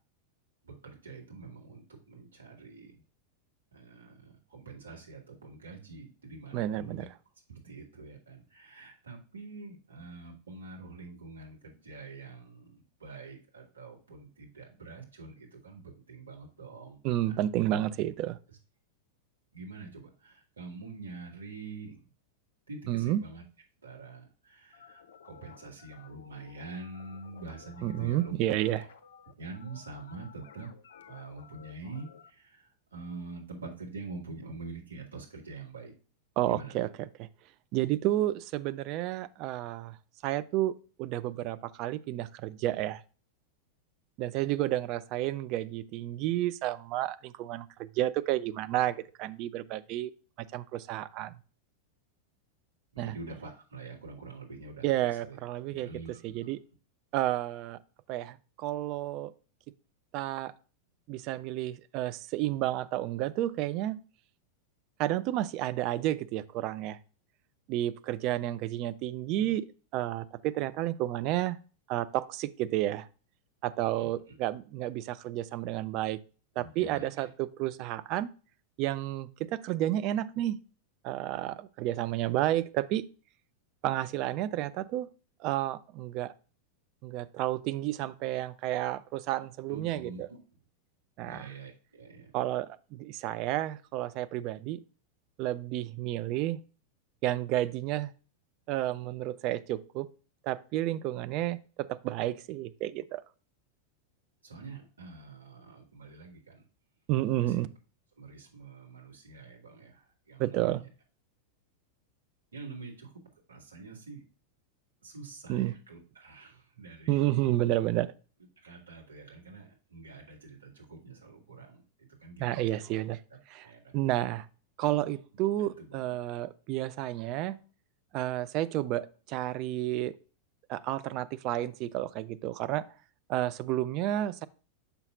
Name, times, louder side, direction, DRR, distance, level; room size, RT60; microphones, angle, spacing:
voice 1, 0.6-2.9 3.7-7.1 7.5-17.0 17.3-17.4 19.5-22.0 22.7-23.4 23.8-28.4 28.8-28.9 29.4-30.7 31.1-35.9 36.5-36.7 52.9-55.4 55.8-56.1 73.9-74.3 76.6-77.3 89.7-90.2 91.2-92.3 104.4-106.6 107.4-107.5 108.2-110.9 112.5-113.1 113.5-114.2 115.0-117.5 118.6-121.8 122.2-122.6 123.6-123.9 125.8-125.9, right 3 dB, 70° right, -2 dB, 2.0 m, -46 dB
voice 2, 6.5-7.1 17.0-18.4 22.9-23.2 27.8-28.8 36.4-36.9 37.2-37.3 37.7-40.0 40.2-43.0 44.2-50.1 50.4-51.3 53.0-53.2 54.8-56.6 57.1-57.8 58.1-59.3 60.1-60.5 61.1-64.0 65.0-67.0 67.7-69.7 69.9-71.6 71.9-73.1 73.6-76.2 76.6-78.3 78.8-80.6 81.0-83.0 83.8-85.1 85.4-86.3 87.0-90.3 91.2-91.5 92.3-94.8 95.4-96.6 97.2-98.1 98.7-100.1 100.4-103.2 107.1-107.7 110.4-110.8 115.5-115.7 117.1-118.1 122.4-123.2 123.5-124.5 124.8-127.6 128.1-130.1 130.7-132.9 133.3-134.5, right 14 dB, 40° right, 13 dB, 0.4 m, -31 dB
Alien TV Transmission, 24.7-32.3, left 7 dB, 60° left, 0.6 m, -54 dB
6.8 x 5.7 x 2.5 m, 0.37 s
figure-of-eight pair, 90°, 0 cm